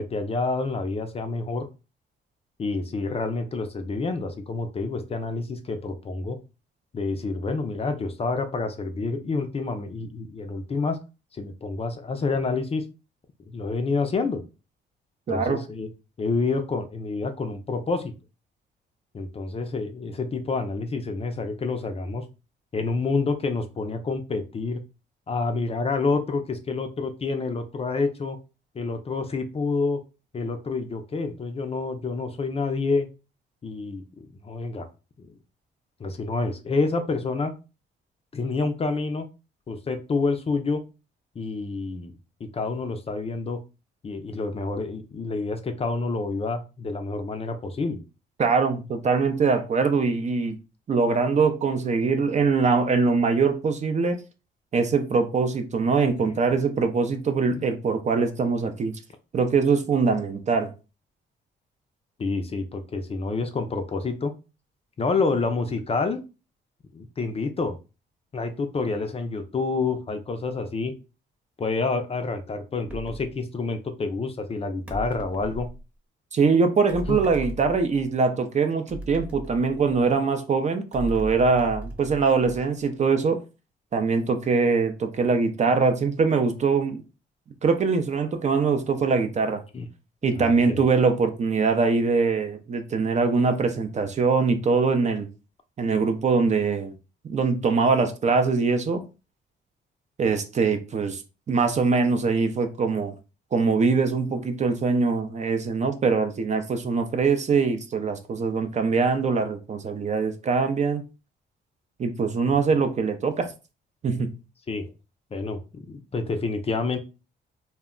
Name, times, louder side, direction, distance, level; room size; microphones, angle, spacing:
voice 1, 0.0-1.7 2.6-6.4 6.9-11.0 11.3-12.8 13.5-14.4 15.3-15.9 16.2-18.1 19.1-22.2 22.7-24.8 25.3-28.4 28.7-30.0 30.3-33.1 33.6-34.9 35.2-35.3 36.0-37.5 38.3-39.3 39.7-40.8 41.4-42.1 42.5-43.6 44.0-48.0 56.2-56.3 57.5-57.6 62.2-64.3 65.0-66.2 66.9-67.8 68.3-70.9 71.6-75.7 77.1-77.2 89.7-89.9 90.3-90.8 112.4-112.5 114.7-114.9 115.3-117.0, left 3 dB, 30° left, 0.4 m, -28 dB
voice 2, 15.3-15.6 48.4-50.6 50.9-54.2 54.7-59.0 59.3-60.7 76.3-83.4 83.9-87.0 87.6-89.6 90.2-95.3 95.8-96.9 97.2-99.0 100.2-101.2 101.5-103.1 103.5-111.0 112.0-113.5 114.0-114.3, right 4 dB, 35° right, 0.5 m, -23 dB
sound 1, 72.9-73.3 74.9-75.8 76.9-78.1 78.9-80.2 80.9-82.8, right 1 dB, 5° right, 0.8 m, -37 dB
2.1 x 2.1 x 3.6 m
cardioid pair, 90°, 20 cm